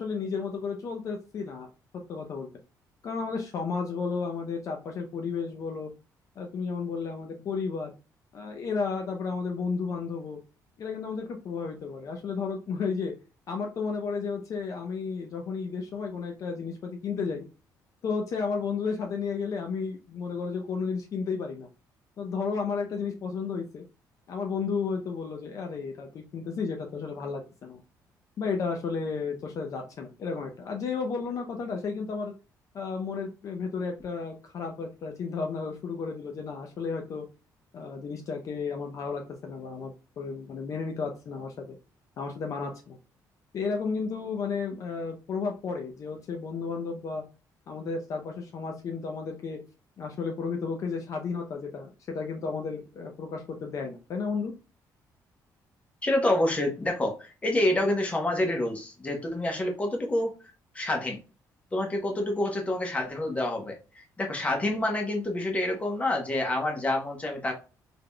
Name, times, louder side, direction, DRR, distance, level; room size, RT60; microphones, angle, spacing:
voice 1, 0.0-2.5 3.0-5.9 6.4-7.9 8.3-10.4 10.8-13.1 13.5-17.4 18.0-21.7 22.2-23.8 24.3-27.8 28.4-32.3 32.7-37.2 37.7-41.8 42.2-43.0 43.5-47.2 47.7-49.6 50.0-54.5, left 5 dB, 50° left, 3 dB, 0.6 m, -33 dB
voice 2, 56.0-60.3 60.7-61.2 61.7-67.5, left 1 dB, 20° left, 2 dB, 1.0 m, -28 dB
3.8 x 3.4 x 2.2 m, 0.32 s
cardioid pair, 130°, 7 cm